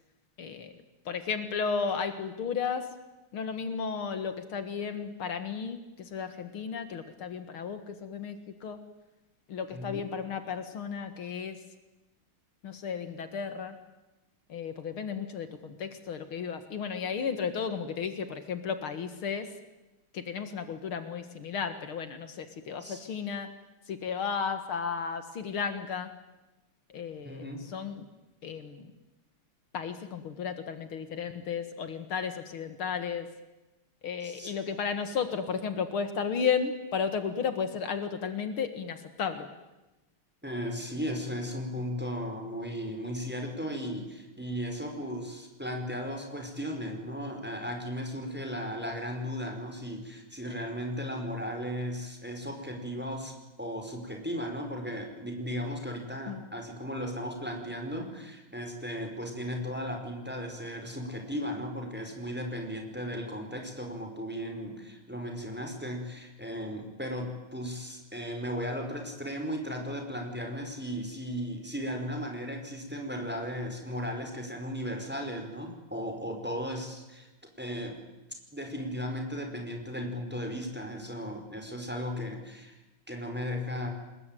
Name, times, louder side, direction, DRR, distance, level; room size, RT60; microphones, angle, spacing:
voice 1, 0.4-0.7 1.1-2.9 3.3-8.8 9.5-11.6 12.6-13.8 14.5-19.5 20.1-23.5 23.9-26.1 26.9-28.1 28.4-28.9 29.7-33.3 34.0-39.5 56.3-56.5, left 6 dB, 75° left, 9 dB, 2.6 m, -34 dB
voice 2, 9.7-10.1 22.8-23.0 27.2-27.9 34.2-34.5 40.4-77.3 77.6-78.0 78.5-82.8 83.1-83.9, equal, 5° right, 3 dB, 5.2 m, -36 dB
29.0 x 20.5 x 9.2 m, 1.0 s
omnidirectional pair, 2.4 m